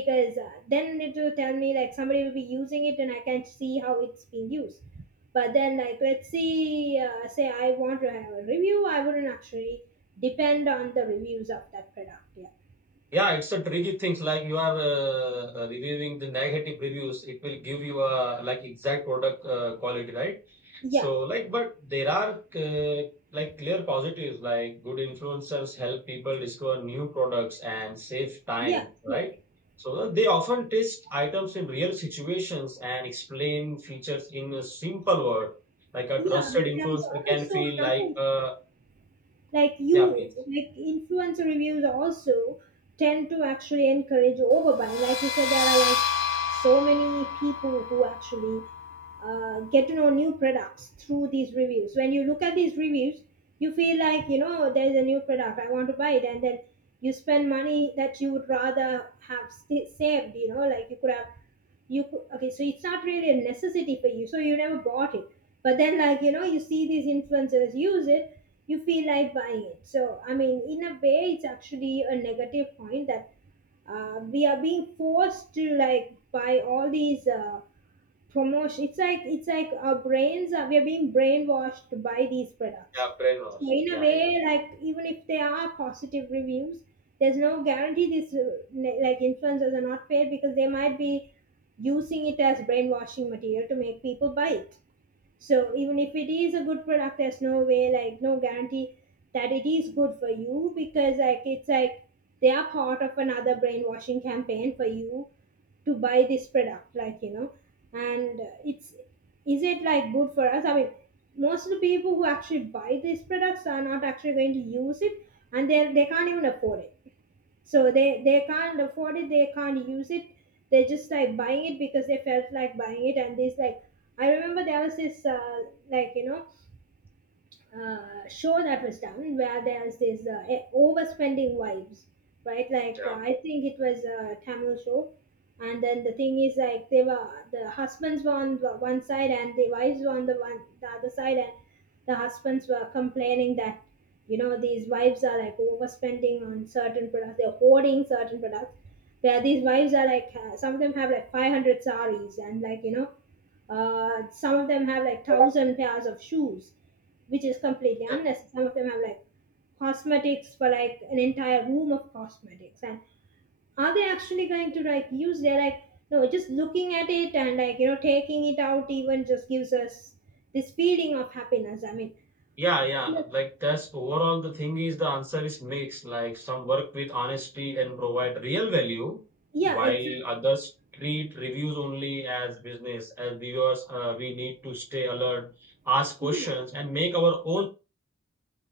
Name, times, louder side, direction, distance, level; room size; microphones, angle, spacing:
voice 1, 0.0-4.7 5.3-9.8 10.2-12.5 20.8-21.1 28.6-28.8 29.1-29.2 36.2-38.1 39.5-42.5 43.0-46.0 46.5-48.7 49.2-53.2 53.6-56.6 57.0-61.3 61.9-65.3 65.6-68.3 68.7-73.3 73.9-76.1 76.3-77.6 78.3-82.8 83.6-86.8 87.2-91.2 91.8-94.7 95.4-98.9 99.3-102.0 102.4-105.2 105.9-107.5 107.9-108.7 109.5-111.0 111.4-115.2 115.5-116.9 117.7-120.3 120.7-123.8 124.2-126.5 127.7-132.0 132.5-135.1 135.6-141.5 142.1-143.8 144.3-148.7 149.2-153.1 153.7-156.7 157.3-159.1 159.8-163.0 163.8-165.8 166.1-170.0 170.5-172.1 173.1-173.2 179.5-180.1 186.3-186.5, right 4 dB, 40° right, 0.4 m, -26 dB
voice 2, 13.1-20.4 20.6-29.3 29.8-35.5 35.9-38.5 39.9-40.3 82.9-84.2 132.9-133.2 158.1-158.2 172.6-179.2 179.6-185.5 185.9-187.7, right 1 dB, 10° right, 1.3 m, -29 dB
sound 1, 44.7-50.2, left 8 dB, 65° left, 0.6 m, -30 dB
3.8 x 3.5 x 4.0 m
head